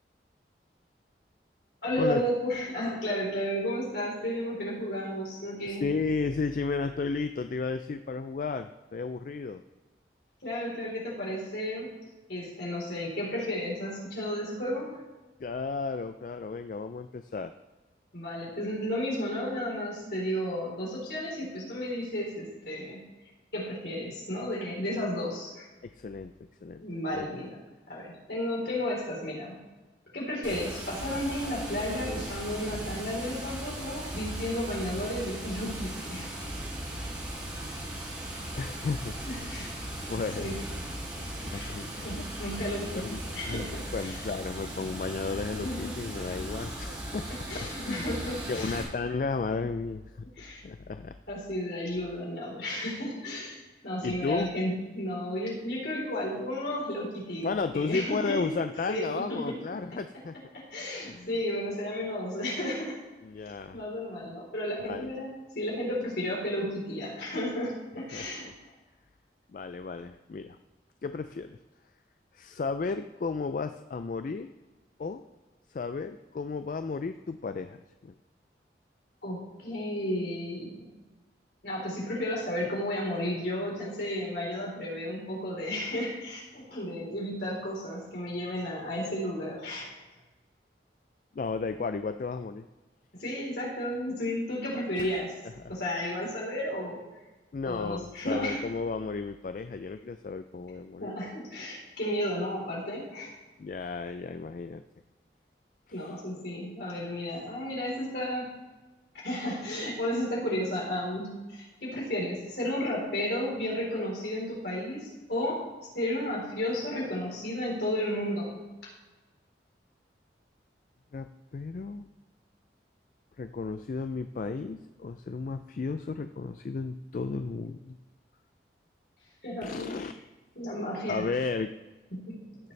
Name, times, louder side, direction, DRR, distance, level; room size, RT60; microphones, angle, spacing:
voice 1, 1.8-5.8 10.4-11.9 12.3-15.0 18.1-23.0 23.5-25.6 26.8-27.6 27.9-29.5 30.1-36.3 39.3-39.7 40.4-40.5 41.2-41.7 42.0-43.0 43.3-44.2 45.5-45.9 47.5-48.9 50.4-50.6 51.3-58.4 58.9-59.6 59.9-60.0 60.5-63.0 63.7-68.5 79.2-80.9 81.6-89.9 93.1-95.3 95.7-97.0 97.6-98.6 101.0-103.3 105.9-108.5 109.1-115.7 116.0-118.6 129.4-130.0 130.6-131.3 132.1-132.5, left 1 dB, 70° left, -4 dB, 3.8 m, -33 dB
voice 2, 5.6-9.6 15.4-17.5 25.8-26.3 26.6-26.8 27.1-27.3 38.5-39.7 40.1-40.6 41.4-42.2 42.6-43.2 43.5-47.3 47.6-48.1 48.5-50.3 50.6-51.2 54.0-54.5 57.4-60.4 60.9-61.3 63.2-63.8 64.8-65.1 68.1-68.5 69.5-70.6 71.0-71.6 72.3-74.5 75.0-75.2 75.7-78.1 91.3-92.7 95.0-95.2 95.6-95.7 97.5-101.3 103.6-104.8 105.9-106.1 121.1-122.1 123.4-128.0 129.6-130.1 131.1-131.7, left 4 dB, 45° left, 9 dB, 0.3 m, -34 dB
Water, 30.4-48.8, right 1 dB, 25° right, 2.6 m, -38 dB
16.0 x 6.8 x 3.3 m, 1.2 s
head